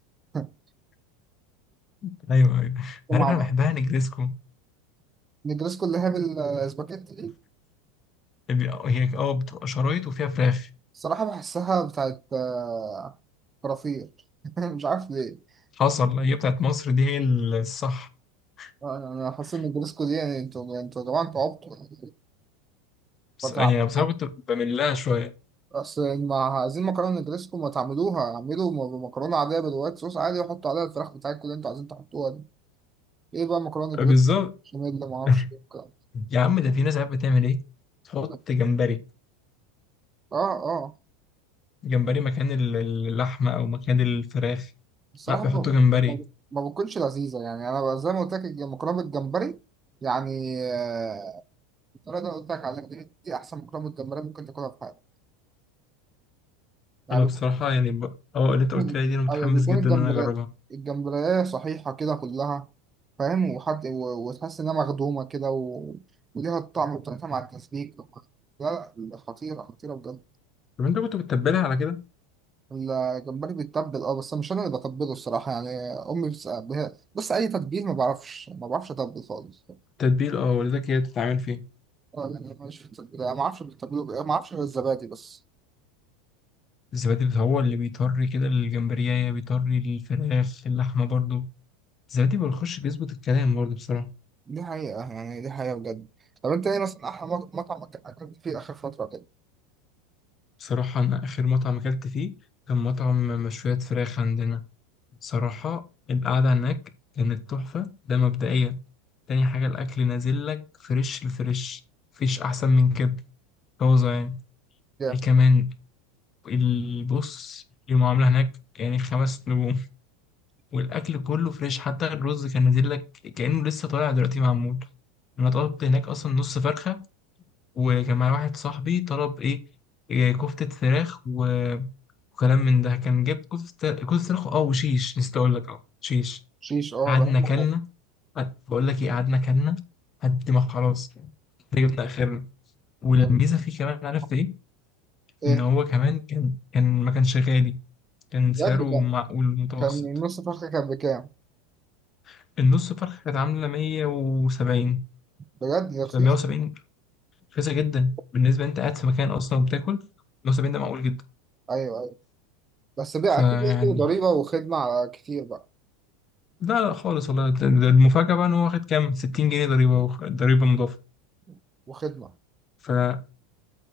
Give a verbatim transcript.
ايوه ايوه. عارف انا ومع بحبها نجريسكو. نجرسكو اللي هي بالسباجيتي دي. بيبقى- هي اه بتبقى شرايط وفيها فراخ. الصراحة بحسها بتاعت آه، فرافير. مش عارف ليه. حصل، هي بتاعت مصر دي هي الصح. آه، يعني انا حاسس ان الجريسكو دي، يعني انتوا انتوا يا جماعه انتوا عبطوا. بس فتع... يعني بصراحة كنت بميل لها شوية. اصل ما عايزين مكرونه نجريسكو، ما تعملوها، اعملوا م- مكرونه عاديه بالوايت صوص عادي، وحطوا عليها الفراخ بتاعتكم اللي انتوا عايزين تحطوها دي. ايه بقى مكرونه نجريسكو؟ بالظبط. عشان اللي ما اعرفش ايه الكلام. يا عم ده في ناس عارف بتعمل ايه؟ تحط جمبري. اه اه. جمبري مكان ال- اللحمة او مكان الفراخ. عارف الصراحه يحطوا ما ما- جمبري. ما بتكونش لذيذه، يعني انا بقى زي ما قلت لك المكرونه بالجمبري. يعني آه، الطريقه اللي أنا قلت لك عليها دي, دي احسن مكرونه بالجمبري ممكن تاكلها في حياتك. انا يعني بصراحة يعني ب... اه اللي انت قلت لي بيكون، دي انا ايوه متحمس بيكون جدا ان انا الجمبريه اجربها. الجمبريه صحيحه كده كلها. فاهم؟ وحد و- وتحس انها مخدومه كده و... وليها الطعم بتاعتها مع التسبيك. لا لا، خطيره خطيره بجد. طب انت كنت بتتبلها على كده؟ الجمبري بيتبل اه، بس مش انا اللي بتبله الصراحه، يعني امي بتس- بها- بص اي تتبيل ما بعرفش ما بعرفش اتبل خالص. تتبيل اه والدتك هي بتتعامل فيه. اه لا، ماليش في التتبيل، أنا ما اعرفش بيتبلوا بايه، ما اعرفش غير الزبادي بس. الزبادي هو اللي بيطري كده الجمبرية، بيطري الفراخ اللحمة برضو. الزبادي بيخش بيظبط الكلام برضو بصراحة. دي حقيقه، يعني دي حقيقه بجد. طب انت ايه مثلا احلى مط- مطعم أك- اكلت فيه اخر فتره كده؟ بصراحة أنا آخر مطعم أكلت فيه كان مطعم مشويات فراخ عندنا. صراحة القعدة هناك كانت تحفة، ده مبدئيا. تاني حاجة الأكل نازل لك فريش الفريش، مفيش أحسن من كده. طازة يعني. إيه جامد. كمان؟ البص المعاملة هناك يعني خمس نجوم. والأكل كله فريش، حتى الرز كان نازل لك كأنه لسه طالع دلوقتي معمول. أنا طلبت هناك أصلا نص فرخة، وكان معايا واحد صاحبي طلب إيه، إيه، كفتة فراخ و- وكلام من ده. كان جاب كفتة كفتة فراخ اه وشيش، نسيت أقول لك اه شيش. شيش اه، ده قعدنا اهم حاجه. كلنا. قعد- بقول لك إيه، قعدنا كلنا لحد ما خلاص ده جبنا آخرنا. والميزة فيه كمان عارف في إيه؟ إن ايه هو كمان كان كان ما كانش غالي، كان بجد؟ سعره كان معقول كان متوسط. النص فرخه كان بكام؟ النص فرخة كانت عاملة مية وسبعين. بجد ده رخيص. مية وسبعين رخيصة جدا بالنسبة أنت قاعد في مكان أصلا وبتاكل. مية وسبعين ده معقول جدا. ايوه ايوه. بس بقى اكيد بياخدوا فيعني ضريبه وخدمه على كتير بقى. لا لا خالص والله، ده- ده المفاجأة بقى إن هو واخد كام ستين جنيه ضريبة وخ- ضريبة مضافة. وخدمه.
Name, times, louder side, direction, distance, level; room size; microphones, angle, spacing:
voice 1, 2.0-4.3 8.5-10.7 15.8-18.1 18.6-18.7 23.4-25.3 34.0-34.5 35.3-35.5 36.1-37.6 38.1-39.0 41.8-44.7 45.3-46.2 57.1-60.5 70.8-72.0 80.0-81.6 86.9-91.5 92.1-94.1 100.6-102.3 102.7-104.6 105.2-105.8 106.1-106.8 107.2-108.8 109.3-111.8 112.2-113.2 113.8-114.4 115.1-115.7 116.4-117.6 117.9-119.8 120.7-124.8 125.4-127.0 127.8-129.6 130.1-131.9 132.4-135.8 136.0-136.4 137.1-137.8 138.3-139.8 140.2-141.3 141.7-142.4 143.0-144.5 145.4-147.8 148.3-149.9 152.3-155.0 156.1-156.7 157.5-160.0 160.4-161.2 163.4-164.1 166.6-170.9 172.8-173.2, left 5 dB, 35° left, 1.3 m, -23 dB
voice 2, 3.1-3.5 5.4-7.3 11.0-13.1 13.6-14.1 14.6-15.4 18.8-22.1 23.4-24.1 25.7-32.4 33.3-34.2 34.7-35.3 35.7-35.9 38.3-38.4 40.3-40.9 45.1-45.7 46.1-46.2 46.5-49.6 50.0-51.4 52.1-54.9 57.1-57.3 58.7-59.0 59.3-60.3 60.7-62.7 63.2-66.0 66.3-68.0 68.6-70.2 72.7-79.5 82.1-85.4 94.5-96.1 96.4-99.2 115.0-115.2 136.6-137.7 143.2-143.4 145.4-145.6 148.5-149.1 149.8-151.3 155.6-156.3 161.7-162.1 163.0-165.6 171.5-171.6 171.9-172.3, right 5 dB, 20° right, 0.7 m, -29 dB
8.1 x 4.5 x 6.4 m
hypercardioid pair, 105°, 0 cm